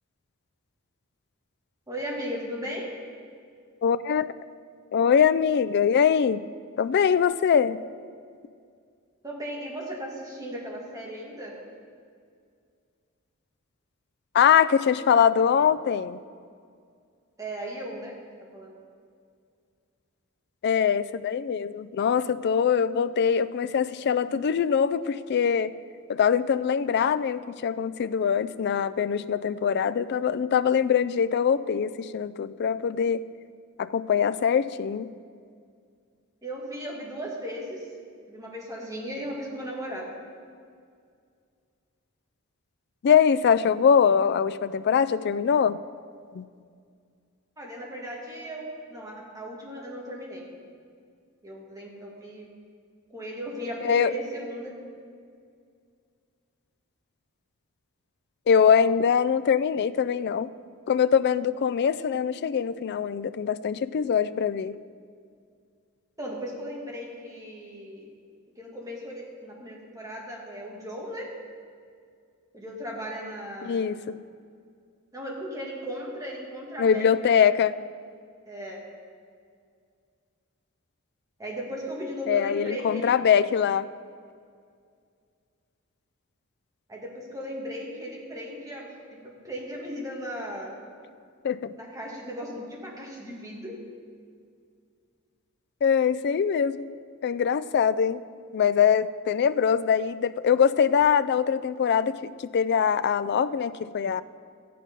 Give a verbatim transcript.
Oi, amiga, tudo bem? Oi, oi, amiga. E aí? Tô bem, e você? Tô bem. E você tá assistindo aquela série ainda? Ah, que eu tinha te falado ontem. É a You, né, que você tá falando? É, essa daí mesmo. Nossa, eu tô, eu voltei, eu comecei a assistir ela tudo de novo porque eu tava tentando lembrar, né, o que tinha acontecido antes na penúltima temporada. Eu tava, não tava lembrando direito, eu voltei assistindo tudo pra poder acompanhar certinho. Eu vi, eu vi duas vezes. Vi uma vez sozinha e uma vez com meu namorado. E aí, você achou boa a última temporada? Já terminou? Olha, na verdade, eu. Não, a, a última eu não terminei. Eu lembro, eu vi. Com ele, eu vi a primeira e a Eu, segunda. Eu ainda não terminei também, não. Como eu tô vendo do começo, né? Eu não cheguei no final ainda. Tem bastante episódio pra ver. Então, depois que eu lembrei que. Que no começo, ele, na primeira temporada, é o Joe, né? O Joe trabalha na. Isso, Não, é como que é? Ele encontra, ele encontra a na Beth, né? biblioteca. É. Aí depois que eu vi de novo, eu É, aí ele lembrei encontra a dele. Beck lá. Aí depois que eu lembrei que ele prende a, prende a menina na, na caixa de negócio, tipo a caixa de vidro. É, isso aí mesmo. É engraçado, hein? Mas é tenebroso. Daí, depo- eu gostei da, da outra temporada que, que teve a, a Love, né? Que foi a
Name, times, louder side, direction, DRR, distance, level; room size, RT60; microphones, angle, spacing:
voice 1, 1.9-2.9 9.2-11.6 17.4-18.2 18.5-18.8 36.4-37.9 38.3-40.1 47.6-50.5 51.4-52.5 53.1-54.8 66.2-68.1 68.6-71.3 72.5-73.9 75.1-77.4 78.5-78.8 81.4-83.1 86.9-90.7 91.8-93.8, equal, 15° right, -3 dB, 2.2 m, -36 dB
voice 2, 3.8-4.3 4.9-6.4 6.8-7.8 14.3-16.2 20.6-25.7 26.1-33.2 33.8-35.1 43.0-45.8 46.3-46.4 53.8-54.1 58.5-60.5 60.9-64.7 73.6-74.2 76.8-77.8 82.3-83.9 91.4-91.7 95.8-96.9 97.2-98.2 98.5-104.2, left 7 dB, 50° left, 14 dB, 0.3 m, -23 dB
13.5 x 9.4 x 5.4 m, 2.2 s
head